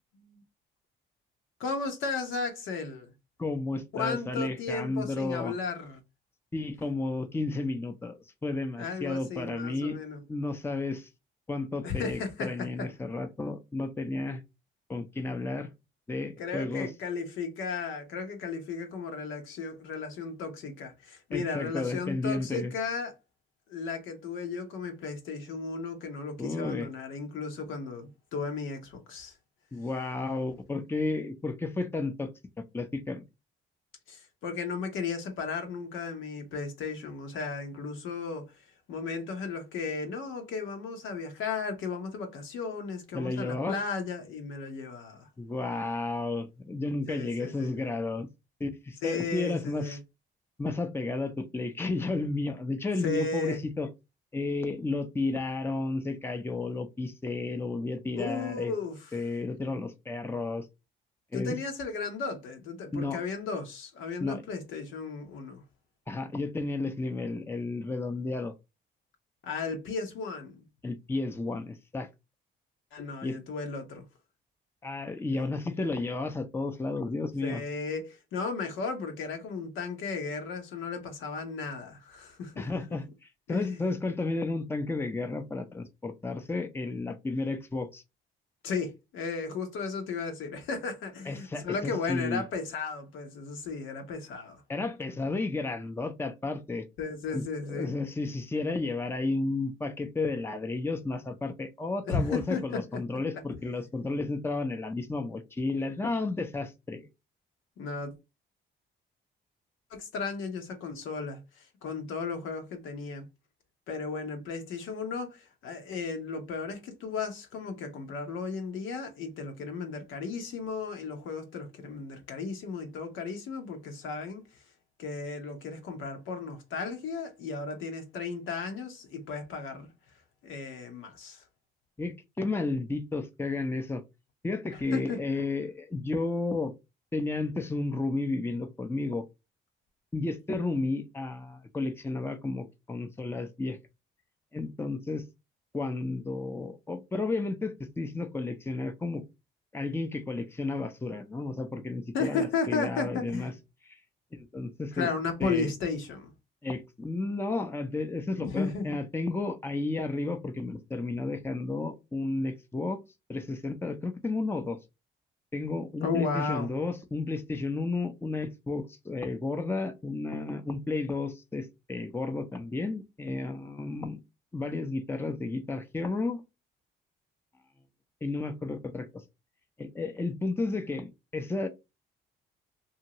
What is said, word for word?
¿Cómo estás, Axel? ¿Cómo estás, ¿Cuánto tiempo sin Alejandro? hablar? Sí, como quince minutos. Fue Algo demasiado así, para más o mí. menos. No sabes cuánto te extrañé en ese rato. No tenía con quién hablar de Creo que juegos. califica, creo que califica como relación, relación tóxica. Mira, Exacto, relación dependiente. tóxica, la que tuve yo con mi PlayStation uno, que no lo quise Uy, abandonar, incluso cuando tuve mi Xbox. wow. ¿Por qué, por qué fue tan tóxica? Platícame. Porque no me quería separar nunca de mi PlayStation. O sea, incluso momentos en los que no, que vamos a viajar, que vamos de vacaciones, que ¿Te la vamos a la llevabas? playa, y me lo llevaba. Wow. Yo nunca Sí, llegué a sí, esos sí. grados. Sí, sí, está- sí Sí, eras sí, más, sí. más apegada a tu Play que yo al mío. De hecho, el mío, Sí. pobrecito, eh, lo tiraron, se cayó, lo pisé, lo volví a tirar, este, lo Uf. tiraron los perros. Tú Es, tenías el grandote, tú te- porque no, habían dos, habían no, dos PlayStation uno. ajá, yo tenía el Slim, el, el redondeado, Ah, el P S uno. el P S uno, exacto. Ah, no, yo Y, tuve el otro. ah, y aún así te lo llevabas a todos lados, Dios Sí, mío. no, mejor, porque era como un tanque de guerra, eso no le pasaba nada. ¿Sabes, sabes cuál también era un tanque de guerra para transportarse? En la primera Xbox. Sí, eh, justo eso te iba a decir. Esa, Solo esa que bueno, era sí, pesado, pues eso sí, era pesado. era pesado y grandote aparte. Sí, sí, sí, O sea, sí. si se hiciera llevar ahí un paquete de ladrillos, más aparte otra bolsa con los controles, porque los controles no entraban en la misma mochila. No, un desastre. No extraño yo esa consola con todos los juegos que tenía. Pero bueno, el PlayStation uno, eh, eh, lo peor es que tú vas como que a comprarlo hoy en día y te lo quieren vender carísimo y los juegos te los quieren vender carísimo y todo carísimo porque saben que lo quieres comprar por nostalgia y ahora tienes treinta años y puedes pagar eh, más. Qué, qué- qué malditos que hagan eso. Fíjate que eh, yo tenía antes un roomie viviendo conmigo y este roomie ah, coleccionaba como que consolas viejas. Entonces, cuando, o- pero obviamente te estoy diciendo coleccionar como alguien que colecciona basura, ¿no? O sea, porque ni siquiera las cuidaba y demás. Entonces, Claro, una este, Polystation. ex- no, eh, de- eso es lo peor. Eh, tengo ahí arriba, porque me los terminó dejando, un Xbox trescientos sesenta, creo que tengo uno o dos. Tengo un Oh, PlayStation wow. dos, un PlayStation uno, una Xbox eh, gorda, una, un Play dos este, gordo también, eh, um, varias guitarras de Guitar Hero y no me acuerdo qué otra cosa. El, el- el punto es de que esa,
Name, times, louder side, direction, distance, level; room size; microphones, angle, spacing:
voice 1, 1.6-3.1 3.9-6.0 8.8-10.2 11.8-12.9 16.4-23.1 23.7-29.3 34.1-45.3 47.1-47.7 49.0-50.0 53.0-53.6 58.2-59.2 61.3-65.6 69.4-70.7 72.9-74.0 77.4-82.7 83.5-83.9 88.6-94.6 97.0-97.9 102.1-102.8 107.8-108.1 109.9-113.3 113.9-124.6 125.0-129.9 130.4-131.4 134.7-135.2 152.1-153.5 154.9-156.3 158.4-159.0 166.0-166.7, left 4 dB, 85° left, 1.0 m, -35 dB
voice 2, 3.4-5.6 6.5-10.0 10.3-11.1 11.5-14.4 14.9-15.7 16.1-16.9 21.3-22.7 26.4-26.9 29.7-32.3 32.7-33.2 43.1-43.8 45.4-48.3 48.6-50.0 50.6-53.9 54.3-58.7 59.1-60.7 61.3-61.6 62.9-63.2 64.2-64.4 66.1-68.5 70.8-72.1 73.2-73.4 74.8-77.6 82.6-83.1 83.5-88.0 91.3-92.4 94.7-96.9 97.3-107.1 132.0-134.0 134.4-136.7 137.1-139.2 140.1-143.8 144.5-145.2 145.7-149.2 149.7-153.5 153.9-154.0 154.3-155.1 155.4-155.7 156.6-163.0 163.3-164.8 165.5-174.2 174.5-176.4 178.2-179.1 179.8-181.7, left 3 dB, 10° left, 0.5 m, -32 dB
2.8 x 2.7 x 2.9 m
cardioid pair, 90°, 20 cm